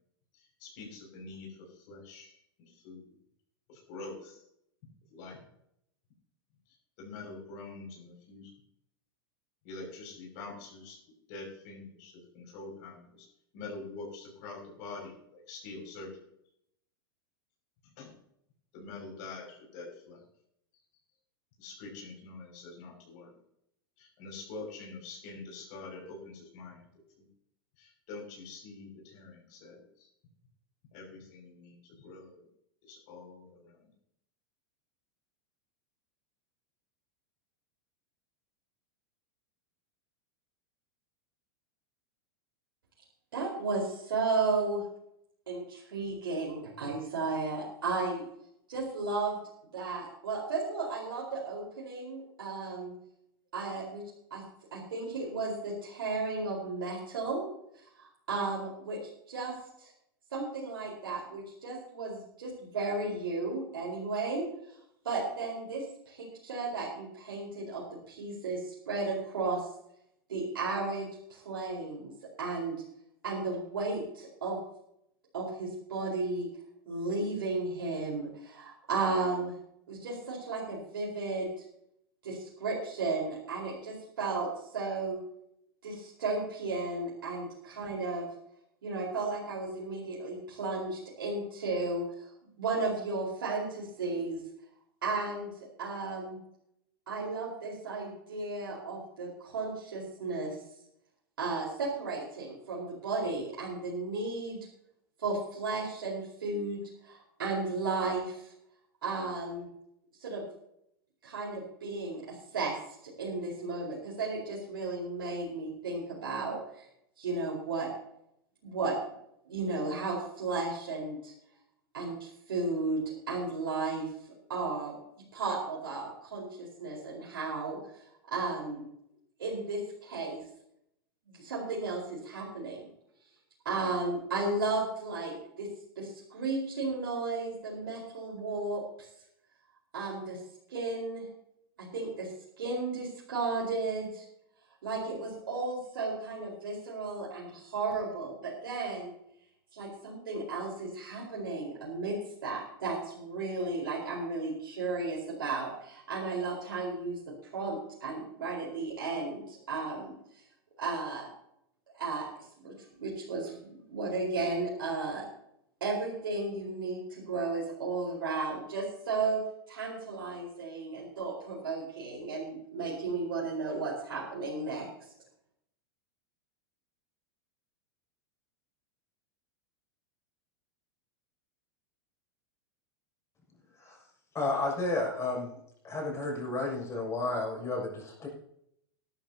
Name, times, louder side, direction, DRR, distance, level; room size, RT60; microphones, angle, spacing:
voice 1, 0.3-3.1 3.7-4.4 5.1-5.4 7.0-8.5 9.6-11.0 11.3-13.3 13.5-16.1 17.8-18.2 18.7-20.2 21.6-23.4 24.0-26.9 27.2-27.3 27.8-30.1 30.9-32.5 32.8-33.9, left 3 dB, 50° left, -2 dB, 6.5 m, -45 dB
voice 2, 43.3-44.8 45.5-48.2 48.7-49.4 49.7-52.9 53.5-54.0 54.3-54.4 54.7-57.5 58.0-59.9 60.3-64.4 65.0-69.7 70.3-72.1 72.4-72.8 73.2-74.6 75.3-76.5 76.9-79.5 79.9-81.5 82.2-85.2 85.8-88.3 88.8-92.3 92.6-94.4 95.0-95.5 95.8-96.4 97.1-100.6 101.4-104.6 105.2-108.5 109.0-109.7 110.2-110.4 111.2-112.7 113.0-116.8 117.2-117.9 118.6-119.0 119.5-121.3 121.9-123.0 123.3-124.1 124.5-125.0 125.3-128.8 129.4-130.4 131.4-132.8 133.6-135.7 136.0-138.8 139.9-140.4 140.7-141.2 141.8-142.3 142.6-144.2 144.8-149.1 149.7-152.2 152.4-160.2 160.8-161.3 162.0-162.3 162.6-165.3 165.8-169.4 169.7-174.8, right 3 dB, 70° right, -4 dB, 4.6 m, -34 dB
voice 3, 184.3-185.5 185.8-188.3, left 2 dB, 25° left, -2 dB, 6.7 m, -32 dB
20.0 x 12.5 x 2.9 m, 0.75 s
figure-of-eight pair, 95°, 12 cm